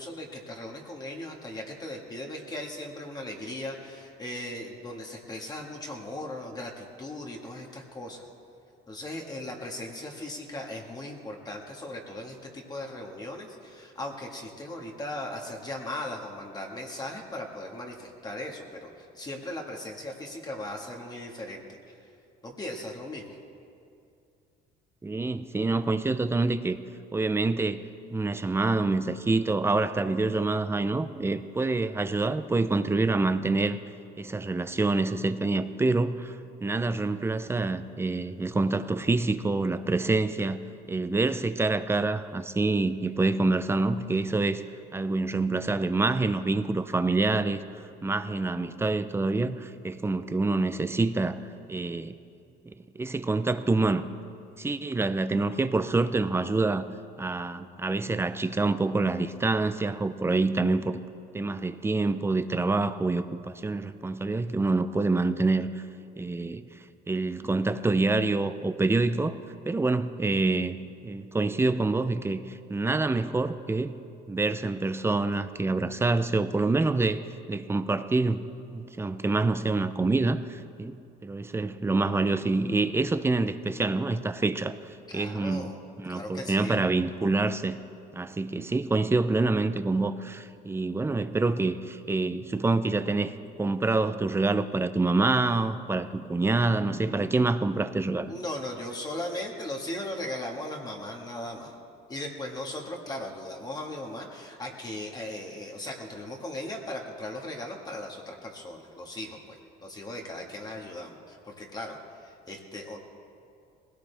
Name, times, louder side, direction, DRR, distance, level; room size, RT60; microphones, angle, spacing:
voice 1, 0.0-8.2 8.9-22.1 22.4-23.2 85.1-85.8 86.1-86.8 98.3-101.7 102.1-113.0, left 1 dB, 25° left, 0 dB, 1.8 m, -38 dB
voice 2, 25.0-26.8 27.1-33.8 34.2-36.3 36.6-40.6 40.9-44.6 44.9-47.6 48.0-51.4 51.7-52.1 53.0-54.1 54.6-56.8 57.2-61.0 61.3-65.8 66.2-66.7 67.1-69.4 69.7-70.8 71.0-73.9 74.3-77.2 77.5-78.5 78.7-84.8 85.1-87.8 88.1-98.3, right 3 dB, 15° right, 12 dB, 0.6 m, -26 dB
20.0 x 17.0 x 3.5 m, 2.5 s
cardioid pair, 110°, 17 cm